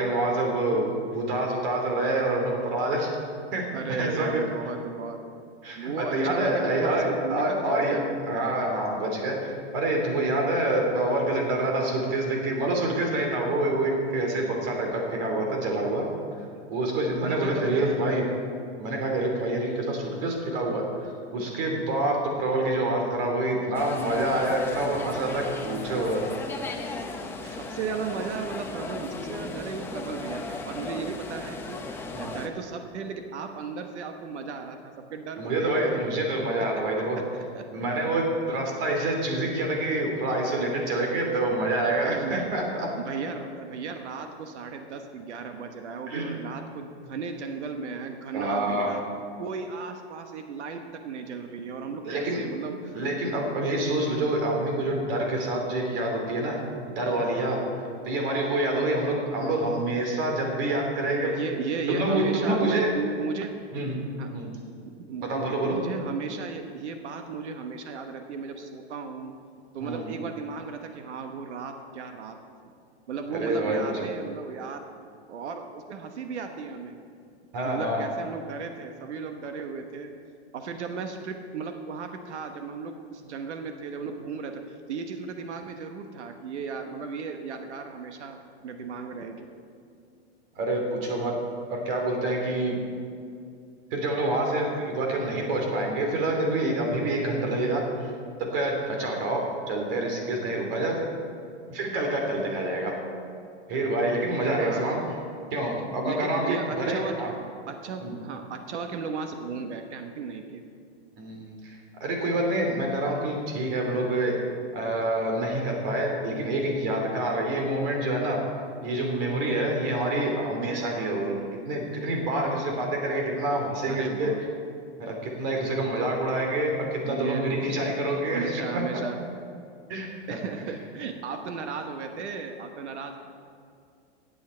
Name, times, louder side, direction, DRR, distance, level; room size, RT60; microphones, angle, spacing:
voice 1, 0.0-3.1 3.5-3.6 4.0-4.4 5.6-16.1 16.7-18.3 18.8-26.2 27.4-27.5 32.1-32.3 35.4-37.2 37.7-42.9 46.1-46.3 48.3-48.9 52.0-52.4 52.8-56.6 57.0-57.6 58.0-61.3 61.9-62.9 63.7-64.0 64.3-64.5 65.2-65.8 69.8-70.1 73.3-74.1 77.5-78.1 90.6-91.3 91.7-92.8 93.9-98.1 98.5-101.0 101.7-102.9 103.7-105.0 105.5-107.3 108.0-108.1 111.2-114.4 114.7-118.4 118.8-121.4 121.6-124.3 125.0-129.0 129.9-130.1, right 1 dB, 55° right, 1 dB, 3.1 m, -27 dB
voice 2, 3.7-5.2 5.8-8.0 17.1-18.0 21.4-21.5 27.5-31.8 32.1-36.0 37.2-37.7 41.9-42.5 43.0-49.0 49.4-52.9 58.0-58.1 58.7-58.9 61.2-63.6 64.2-69.3 69.7-72.4 73.1-74.8 75.3-76.9 77.6-80.1 80.5-89.5 104.6-105.1 105.8-107.3 107.7-110.6 111.3-111.4 121.4-121.5 122.4-122.6 123.8-124.4 127.1-127.8 128.3-129.2 130.3-133.2, right 5 dB, 80° right, 6 dB, 1.2 m, -35 dB
sound 1, 23.7-32.5, left 3 dB, 5° left, 0.6 m, -36 dB
15.5 x 8.5 x 4.4 m, 2.4 s
supercardioid pair, 145°, 34 cm